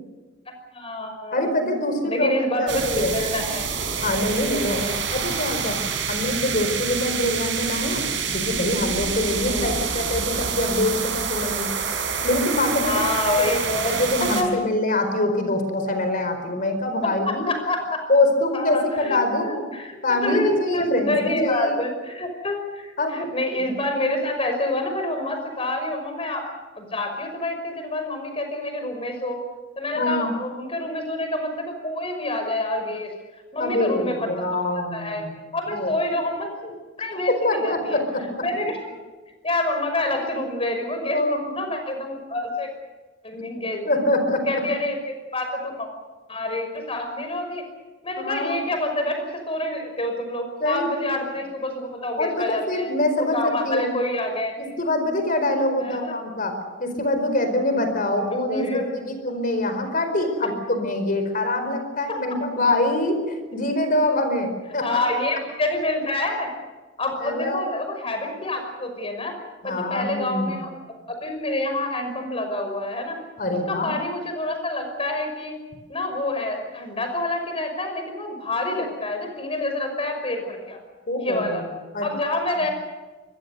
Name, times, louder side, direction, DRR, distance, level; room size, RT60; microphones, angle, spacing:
voice 1, 0.7-1.5 2.0-3.7 4.7-5.0 9.5-9.8 12.8-13.9 14.3-14.5 17.0-18.0 18.5-20.0 20.2-26.5 26.8-29.4 29.8-33.1 33.5-34.4 34.9-35.2 35.5-38.0 38.4-38.8 39.4-42.7 43.2-43.8 44.5-45.9 46.3-47.6 48.0-52.9 53.2-54.6 55.8-56.1 58.3-58.8 64.8-66.5 67.0-69.3 69.6-70.7 71.2-73.2 73.7-75.5 75.9-80.8 81.2-81.6 82.0-82.7, left 1 dB, 30° left, 5 dB, 5.8 m, -27 dB
voice 2, 1.3-2.3 2.6-3.2 4.0-4.8 5.1-5.8 6.1-8.0 8.3-11.7 12.2-13.0 13.5-13.6 13.9-17.5 18.1-19.6 20.0-21.8 23.0-23.2 30.0-30.3 33.6-35.4 35.7-35.9 37.4-38.2 41.1-41.6 43.3-43.4 43.8-44.4 48.2-48.6 50.6-51.1 52.2-53.9 54.6-64.9 67.2-67.6 69.6-70.6 73.4-73.9 81.1-82.1 82.6-82.7, left 1 dB, 45° left, 7 dB, 4.5 m, -24 dB
sound 1, 2.7-14.4, right 6 dB, 65° right, 6.0 m, -27 dB
26.0 x 22.0 x 6.8 m, 1.3 s
head